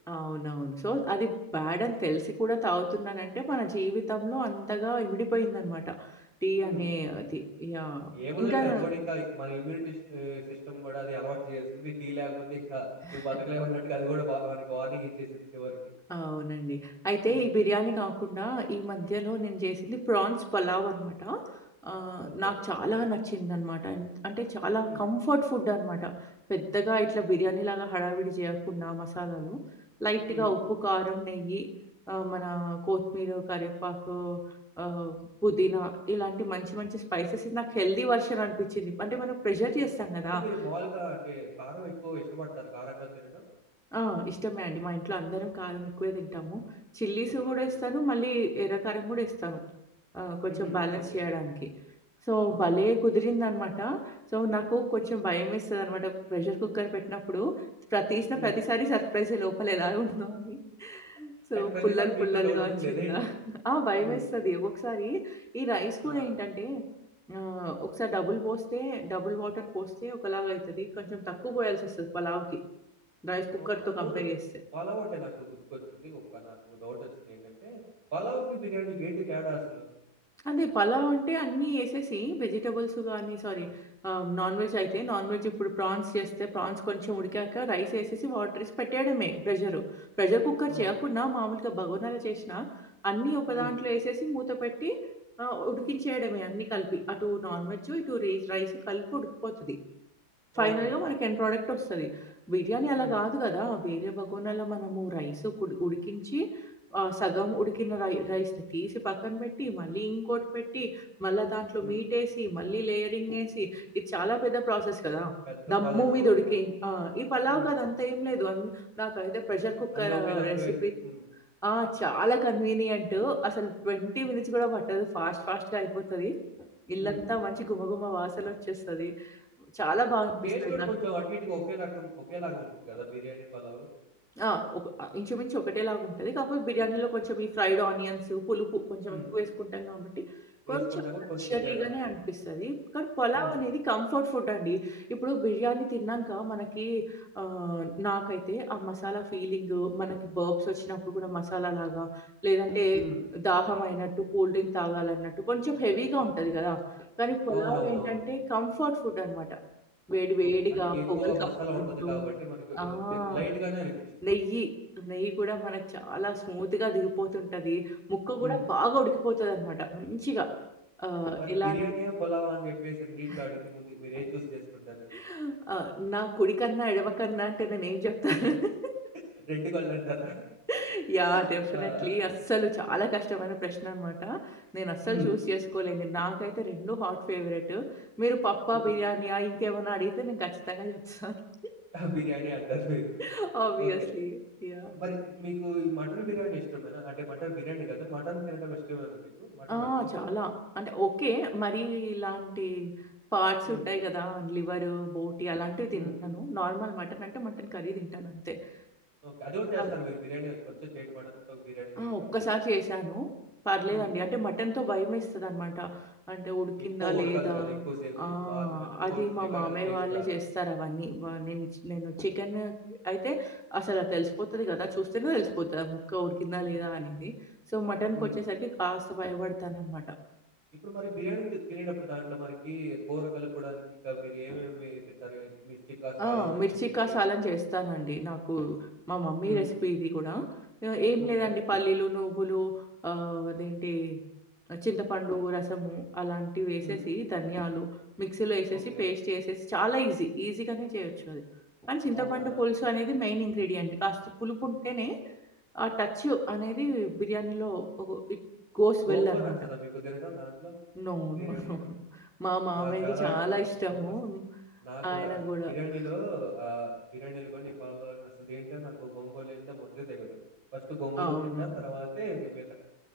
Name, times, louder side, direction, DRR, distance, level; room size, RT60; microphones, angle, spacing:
voice 1, 0.1-8.9 13.0-13.3 16.1-29.6 30.0-31.7 32.1-40.5 43.9-49.6 50.1-51.7 52.2-57.7 57.9-63.3 63.6-66.8 67.3-72.6 73.2-74.4 80.4-92.8 93.0-95.1 95.4-99.8 100.5-115.3 115.7-120.9 121.6-126.4 126.9-129.4 129.7-130.9 134.4-140.3 140.7-140.9 141.4-153.0 153.3-156.8 157.2-159.6 160.1-161.5 161.8-162.3 162.7-163.4 164.2-170.6 171.0-171.8 173.3-173.4 175.1-179.0 180.7-191.7 193.2-195.0 196.2-196.3 199.7-203.0 203.3-208.7 209.8-209.9 212.0-213.3 213.6-217.8 218.2-222.8 223.0-227.3 227.7-230.1 236.2-240.5 240.8-244.2 244.7-251.4 251.8-255.2 255.7-258.4 258.7-259.6 260.9-264.5 265.0-265.8 271.2-271.8, right 1 dB, ahead, 3 dB, 2.6 m, -31 dB
voice 2, 6.6-6.9 8.1-12.9 13.1-15.8 17.2-17.5 22.2-22.5 24.8-25.0 30.2-30.5 39.8-39.9 40.2-43.4 47.3-47.7 50.5-51.2 52.5-52.7 58.3-58.6 60.9-61.0 61.5-63.2 63.9-64.2 66.0-66.3 73.6-74.2 74.7-77.8 78.1-79.9 90.7-90.9 93.5-93.8 100.5-101.0 102.9-103.2 111.8-112.0 115.5-116.6 117.5-117.7 119.9-121.2 127.0-127.2 130.4-133.9 139.1-139.3 140.7-141.9 143.4-143.6 152.9-153.2 157.5-158.2 160.4-164.0 168.4-168.6 171.4-175.1 179.5-180.4 181.3-181.4 181.7-182.1 185.0-185.3 188.7-188.9 191.9-193.1 193.8-194.1 194.9-200.3 203.7-203.8 205.9-206.2 209.2-212.3 213.9-214.1 216.8-220.3 226.7-226.8 228.1-228.4 230.8-236.6 237.0-237.2 239.4-239.7 241.2-241.6 246.8-247.1 248.7-249.0 252.1-252.7 259.1-260.8 261.4-261.9 262.8-263.6 263.9-264.0 264.8-265.4 265.7-270.4 270.7-272.7, right 1 dB, 85° right, 0 dB, 5.4 m, -35 dB
21.5 x 20.0 x 9.7 m, 0.81 s
omnidirectional pair, 2.1 m